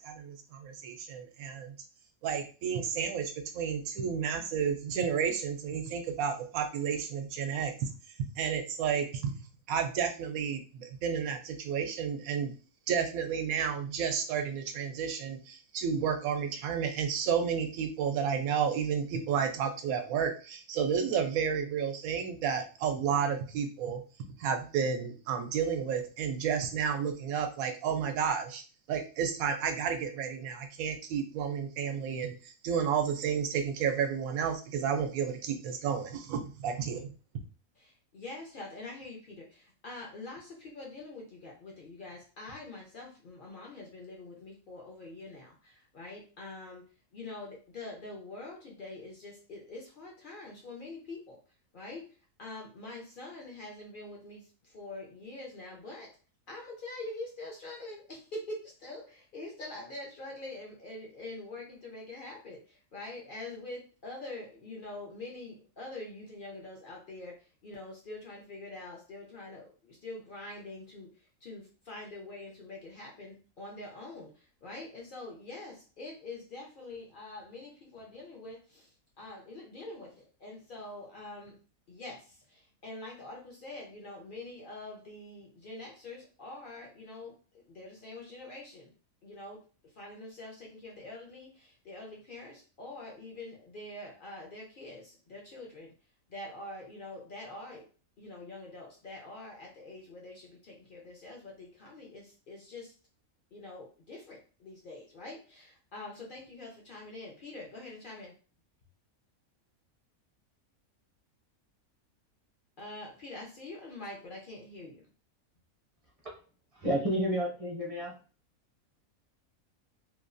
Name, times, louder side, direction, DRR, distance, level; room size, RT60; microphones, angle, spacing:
voice 1, 0.0-1.7 2.2-7.9 8.4-9.3 9.7-12.5 12.9-24.0 24.4-28.6 28.9-37.1, right 7 dB, 75° right, 6 dB, 1.0 m, -31 dB
voice 2, 37.8-46.9 47.1-51.4 51.7-52.1 52.4-56.2 56.5-78.9 79.2-81.6 81.9-88.9 89.2-89.6 89.9-95.9 96.3-97.8 98.2-102.9 103.5-108.3 112.8-115.0, left 2 dB, 55° left, -1 dB, 0.5 m, -45 dB
voice 3, 116.7-118.1, equal, 35° right, -3 dB, 0.6 m, -30 dB
3.0 x 2.3 x 2.5 m, 0.37 s
omnidirectional pair, 1.5 m